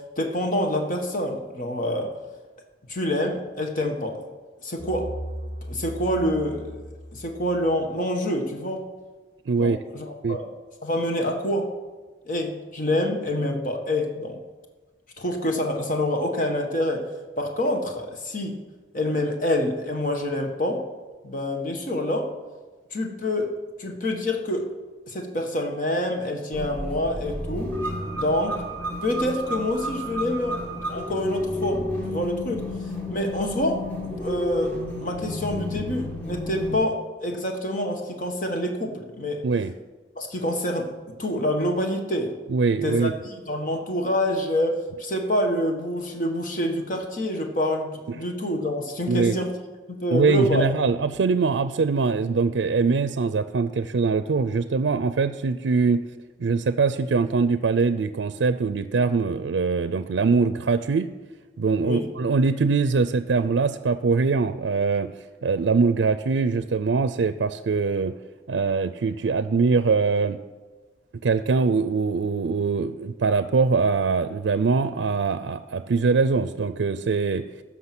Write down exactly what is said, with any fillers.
Dépendant de la personne. Genre, euh, tu l'aimes, elle t'aime pas. C'est quoi, c'est quoi le, c'est quoi l'en- l'enjeu, tu vois? Oui, Genre, genre, euh, oui. ça va mener à quoi? Eh, je l'aime, elle m'aime pas. Eh, non. Je trouve que ça, ça n'aura aucun intérêt. Par contre, si elle m'aime elle et moi je l'aime pas, ben bien sûr là, tu peux, tu peux dire que cette personne m'aime, elle tient à moi et tout. Donc, peut-être que moi aussi je vais l'aimer encore une autre fois, tu vois le truc. Mais en soi, euh, ma question du début n'était pas exactement en ce qui concerne les couples, mais Oui, en ce qui concerne tout, la globalité, oui, tes oui. amis, ton entourage, euh, je sais pas, le boucher, le boucher du quartier, je parle de, de tout. Donc, c'est une Oui, question un peu oui, globale. général, absolument, absolument. Donc, aimer sans attendre quelque chose en retour. Justement, en fait, si tu, je ne sais pas si tu as entendu parler du concept ou du terme, euh, donc l'amour gratuit. Bon, on, Oui, on utilise ce terme-là, c'est pas pour rien. Euh, euh, l'amour gratuit, justement, c'est parce que euh, tu, tu admires. euh, quelqu'un ou, ou- ou- ou par rapport à vraiment à, à- à plusieurs raisons. Donc, euh, c'est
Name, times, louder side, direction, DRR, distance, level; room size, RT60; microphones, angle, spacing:
voice 1, 0.2-2.1 2.9-4.2 4.6-5.1 5.6-8.8 9.6-10.5 10.8-11.7 12.2-14.4 15.2-17.1 17.4-18.6 18.9-20.8 21.2-22.3 22.9-23.5 23.8-24.7 25.1-27.7 28.1-28.6 29.0-32.7 33.1-33.8 34.2-39.4 40.2-40.9 41.2-42.4 42.8-43.1 43.5-49.5 49.9-50.7 61.8-62.1, left 1 dB, 45° left, 3 dB, 1.5 m, -26 dB
sound 1, 4.8-7.9, equal, 80° left, 3.5 m, -37 dB
voice 2, 9.5-9.8 10.2-10.4 39.4-39.7 42.5-43.1 48.1-48.2 49.1-49.4 50.1-56.0 56.4-61.1 61.6-65.1 65.4-68.2 68.5-70.4 71.2-77.4, right 4 dB, 90° right, 13 dB, 0.4 m, -23 dB
sound 2, 26.5-36.7, left 1 dB, 10° left, 1.9 m, -31 dB
15.5 x 6.1 x 6.1 m, 1.3 s
head